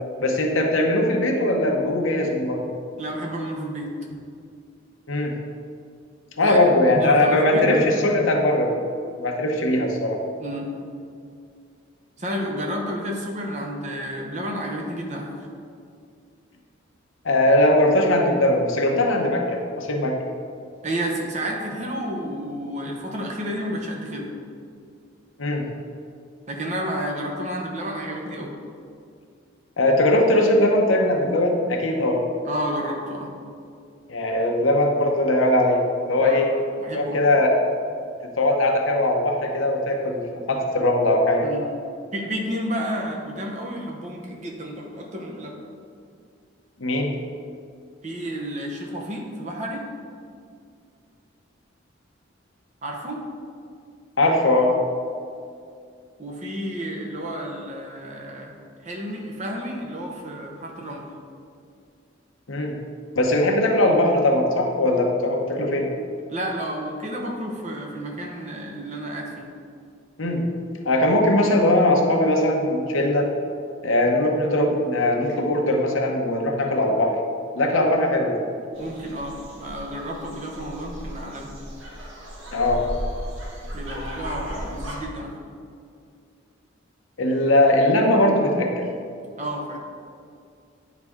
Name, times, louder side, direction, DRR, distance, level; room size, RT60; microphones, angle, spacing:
voice 1, 0.2-2.7 5.1-5.3 6.4-8.8 9.2-10.2 17.2-20.2 25.4-25.6 29.8-32.2 34.1-36.5 36.9-37.6 38.4-41.5 46.8-47.2 54.2-54.7 62.5-62.8 63.1-65.9 70.2-70.4 70.8-73.3 73.8-77.1 77.5-78.4 82.5-82.8 87.2-88.9, left 1 dB, 85° left, 1 dB, 0.9 m, -20 dB
voice 2, 3.0-3.9 6.4-6.6 7.0-7.7 10.4-10.7 12.2-15.5 20.8-24.3 26.5-28.5 32.4-33.3 36.1-36.5 36.8-37.3 41.4-41.7 42.1-45.6 48.0-49.8 52.8-53.2 56.2-58.5 58.8-61.1 66.3-69.5 78.8-81.5 83.7-85.4 89.4-89.8, equal, 35° right, 0 dB, 0.9 m, -31 dB
sound 1, 78.7-85.1, equal, 85° right, 1.2 m, -35 dB
9.7 x 4.0 x 3.6 m, 2.3 s
head